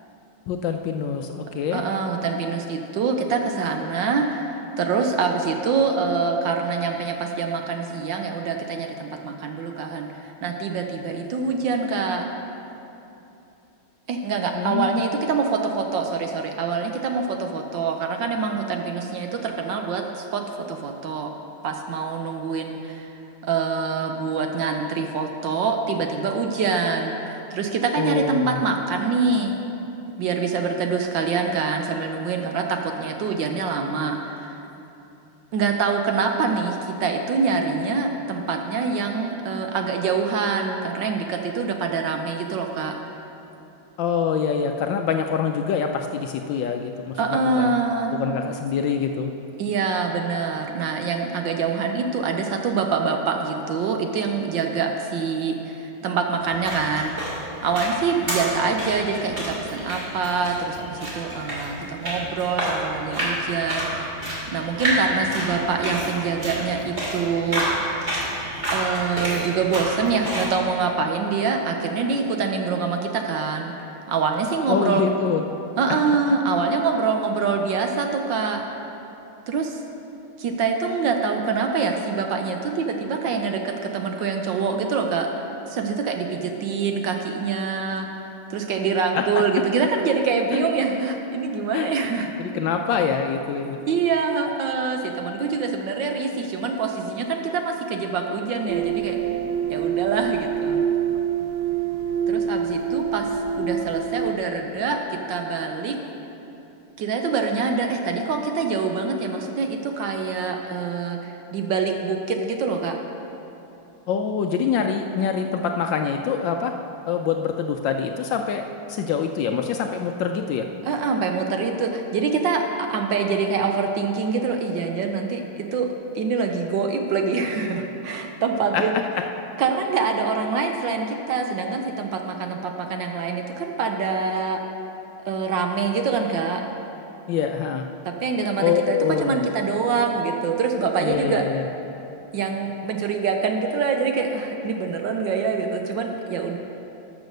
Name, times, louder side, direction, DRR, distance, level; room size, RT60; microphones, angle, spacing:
voice 1, 0.5-1.8 14.5-15.0 28.0-28.6 44.0-47.7 48.1-49.3 74.7-75.4 89.1-89.4 90.5-90.6 91.7-91.9 92.4-93.8 114.1-116.8 117.1-120.7 128.7-129.0 137.3-137.9 138.6-139.4 141.0-141.6, left 7 dB, 75° left, 5 dB, 1.1 m, -25 dB
voice 2, 1.7-12.2 14.1-20.4 20.7-21.3 21.6-23.1 23.4-29.5 30.2-34.6 35.5-42.9 47.2-48.1 49.6-64.2 64.5-67.8 68.7-73.7 74.1-75.1 75.8-78.6 79.5-79.8 80.4-85.3 85.7-88.1 88.5-92.3 93.9-99.2 99.7-100.8 102.3-103.3 103.6-106.0 107.0-113.0 120.8-125.9 126.1-128.9 129.6-134.6 135.2-136.6 138.2-141.4 142.3-146.6, right 5 dB, 70° right, 4 dB, 1.3 m, -25 dB
sound 1, 56.4-70.5, right 1 dB, 30° right, 2.9 m, -29 dB
sound 2, 98.7-104.3, right 8 dB, 85° right, 0.8 m, -25 dB
13.0 x 6.2 x 6.6 m, 2.9 s
omnidirectional pair, 2.4 m